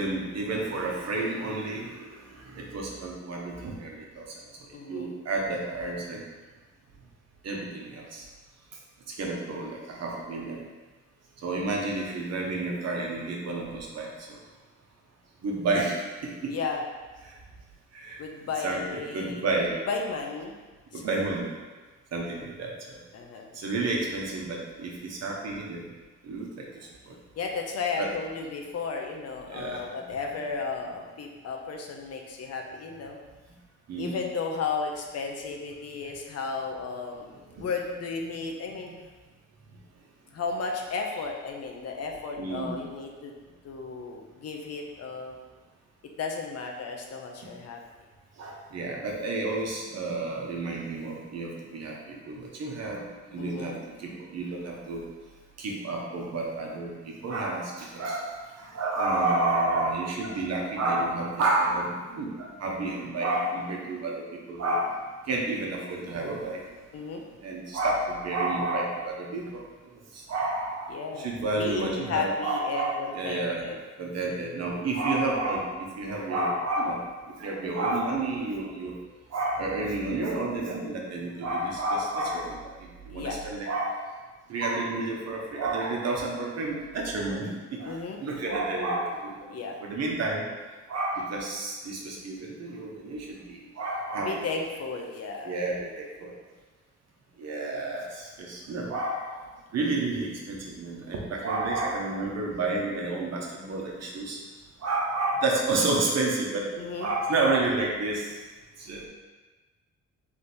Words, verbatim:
And even for a frame only, it was around one hundred thirty thousand. So if you add that parts and everything else, it's gonna go like a half a million. So imagine if you're driving your car and you get one of those bikes. So goodbye. Yeah. Goodbye. Sorry, goodbye. Goodbye money. Goodbye money. Something like that. So Uh-huh. it's really expensive, but if he's happy, then we will try to support. Yeah, that's why I But told you before, you know, uh, yeah, whatever uh, pe- a person makes you happy, you know, mm, even though how expensive it is, how um, work do you need, I mean, how much effort, I mean, the effort uh, mm, you need to, to give it, uh, it doesn't matter as long as you're happy. yeah. But I always uh, remind him of you have to be happy with what you have. You don't have to keep. You don't have to keep up with what other people have because uh, you should be lucky that you have this uh, hobby and bike compared to other people who can't even afford to have a bike Mm-hmm. and stop comparing your bike to other people. You Yeah, should value what being you have. happy and Yeah, yeah. contented. Contented. Now, if you have, like, if you have your, you know, if you have your own money, you you are earning on your own, then I'm not going to do this. That's that's your money. If you want to Yeah. spend like three hundred million for a free, other hundred thousand for free, that's your money. Mm-hmm. Look at it. Yeah. For the meantime, because this was given to you, you should be Be happy. thankful. Yeah. Yeah, be thankful. Yes, yes. No, really, really expensive. Man. I, back in the days, I can remember buying my own basketball like shoes. That's also expensive, but Mm-hmm. it's not really like this. It's, uh,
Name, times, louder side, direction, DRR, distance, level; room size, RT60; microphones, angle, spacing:
voice 1, 0.0-4.3 4.9-6.2 7.4-8.2 9.1-10.6 11.4-14.1 15.4-16.5 17.2-17.4 17.9-18.2 18.6-19.7 20.9-21.5 22.1-23.0 23.5-25.8 26.2-27.2 28.0-28.1 29.5-29.8 33.9-34.2 37.5-37.6 38.7-38.9 42.4-42.8 48.4-55.0 55.6-65.0 65.2-66.7 67.4-69.6 70.1-73.7 74.0-77.0 77.4-79.0 79.3-84.0 84.5-89.3 89.8-90.4 90.9-94.5 95.4-96.3 97.4-99.4 99.7-104.4 104.8-106.7 107.0-108.4 108.8-109.0, right 2 dB, 55° right, -2 dB, 1.0 m, -30 dB
voice 2, 4.7-5.1 16.5-16.8 18.2-19.5 19.9-20.6 20.9-21.2 23.1-23.5 27.4-33.2 34.0-37.3 37.6-38.9 40.3-43.3 43.6-45.3 46.2-47.8 53.4-53.8 66.9-67.2 70.9-73.8 74.3-74.4 83.1-83.4 87.9-88.2 89.5-89.8 94.2-95.5 106.8-107.1, left 4 dB, 55° left, 1 dB, 0.7 m, -34 dB
3.5 x 3.3 x 4.3 m, 1.3 s
cardioid pair, 90°, 30 cm